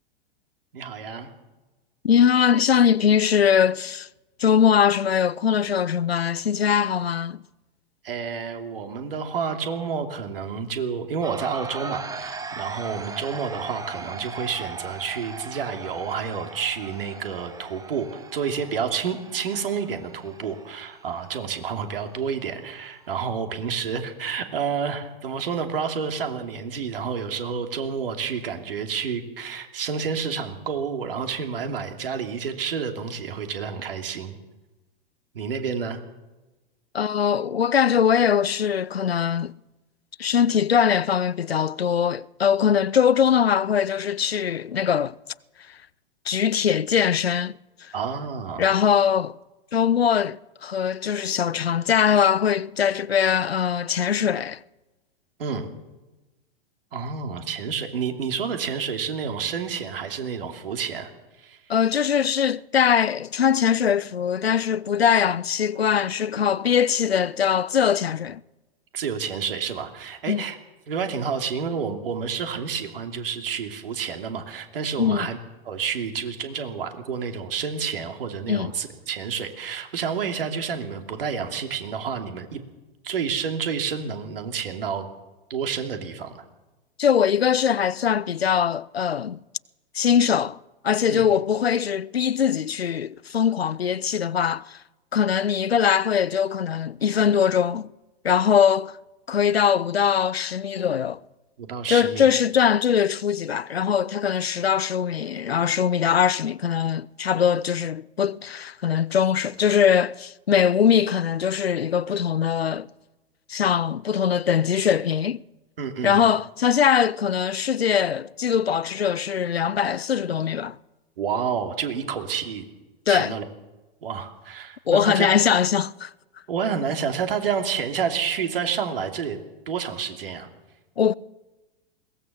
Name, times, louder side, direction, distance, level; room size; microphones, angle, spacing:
voice 1, 0.7-1.3 8.0-34.3 35.3-36.0 47.9-48.7 55.4-55.7 56.9-61.1 61.4-61.6 68.9-70.6 70.9-75.4 75.7-82.6 83.0-85.0 85.5-86.4 91.1-91.3 101.6-102.3 115.8-116.2 121.2-122.6 123.1-123.4 124.0-125.4 126.5-129.4 129.7-130.5, right 6 dB, 70° right, 2.9 m, -29 dB
voice 2, 2.0-4.1 4.4-7.4 36.9-39.5 40.2-45.2 46.3-47.6 48.6-49.4 49.7-54.6 61.7-68.4 70.3-70.4 75.0-75.3 78.5-78.7 87.0-89.4 89.9-90.6 90.8-94.8 95.1-97.9 98.2-99.0 99.3-101.2 101.9-112.9 113.5-115.4 116.0-120.8 123.1-123.3 124.9-126.1 131.0-131.1, left 8 dB, 85° left, 0.6 m, -21 dB
sound 1, 11.2-23.2, right 4 dB, 10° right, 1.3 m, -39 dB
21.5 x 18.0 x 6.8 m
figure-of-eight pair, 100°, 30 cm